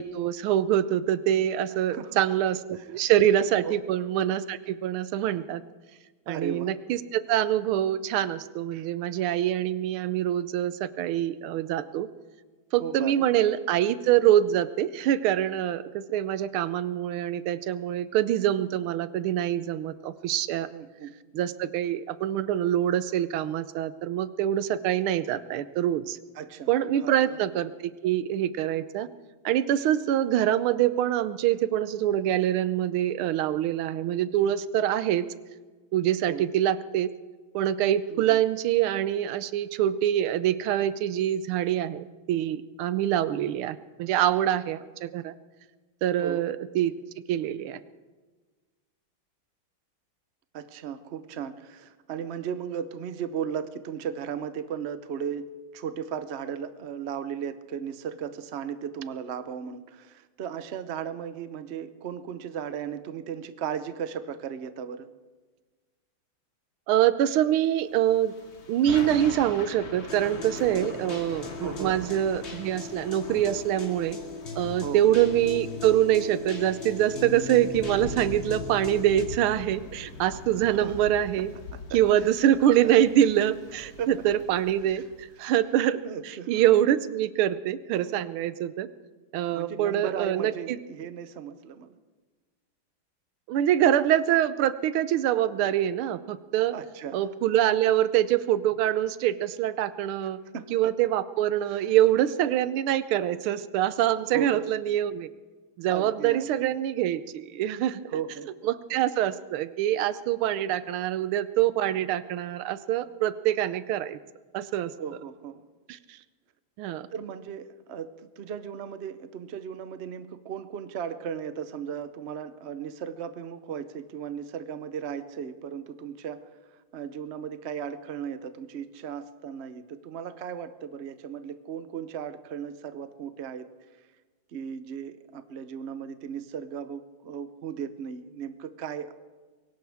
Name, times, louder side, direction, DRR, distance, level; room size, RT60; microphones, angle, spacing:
voice 1, 0.0-5.6 6.3-12.1 12.7-20.7 21.3-26.2 26.7-29.1 29.4-35.3 35.9-37.1 37.5-45.3 46.0-46.9 47.3-47.8 66.9-68.3 68.7-74.2 74.6-81.5 81.9-86.0 86.5-88.9 89.3-90.8 93.5-96.7 97.1-100.4 100.7-105.3 105.8-108.0 108.6-114.2 114.5-114.9 116.8-117.1, right 11 dB, 85° right, 14 dB, 1.6 m, -25 dB
voice 2, 1.9-2.2 2.7-3.1 3.6-3.9 6.3-6.8 8.7-8.9 12.8-13.3 20.7-21.2 26.4-26.7 27.0-27.4 36.3-36.5 38.1-38.4 46.2-46.5 50.5-65.1 71.6-72.0 74.8-75.0 80.7-81.0 81.7-82.3 82.8-82.9 84.0-84.1 84.9-85.0 85.4-85.5 86.0-86.6 89.5-92.0 96.7-97.3 100.5-100.9 101.6-101.9 104.3-104.7 105.9-106.7 108.1-108.7 115.0-115.6 117.1-126.4 126.9-133.7 134.5-139.1, right 8 dB, 65° right, 11 dB, 0.6 m, -36 dB
Thunder / Rain, 68.0-85.5, left 2 dB, 70° left, 2.6 m, -42 dB
sound 1, 70.1-79.2, left 5 dB, 35° left, 2.2 m, -39 dB
22.5 x 17.5 x 3.5 m, 1.3 s
omnidirectional pair, 2.3 m